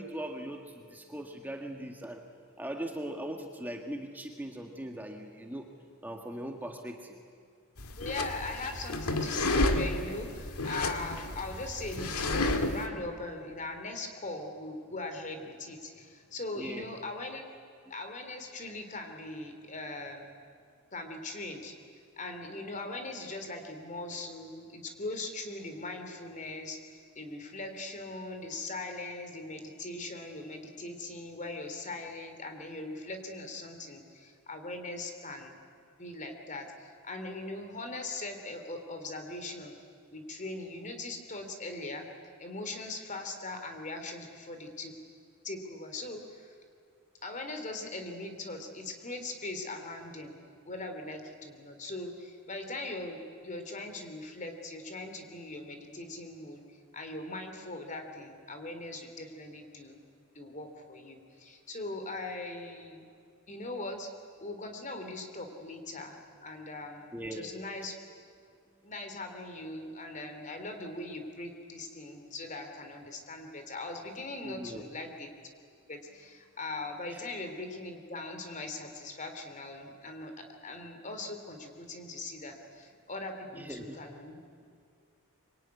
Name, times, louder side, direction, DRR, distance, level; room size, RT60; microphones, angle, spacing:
voice 1, 0.0-2.2 2.6-5.7 6.0-7.2 8.6-8.7 16.5-16.9 67.1-67.5 74.4-74.9 77.1-77.2 83.5-84.0, right 1 dB, 10° right, 3 dB, 1.5 m, -40 dB
sound 1, 7.8-12.9, left 2 dB, 75° left, 2.0 m, -31 dB
voice 2, 8.0-17.4 17.9-20.3 20.9-21.7 22.2-35.6 36.0-39.7 40.1-42.1 42.4-44.9 45.4-46.5 47.2-50.4 50.7-56.6 56.9-60.0 60.3-63.0 63.5-64.1 64.4-68.0 68.8-75.3 75.9-84.4, left 2 dB, 35° left, 5 dB, 3.2 m, -40 dB
25.5 x 23.5 x 9.7 m, 2.2 s
head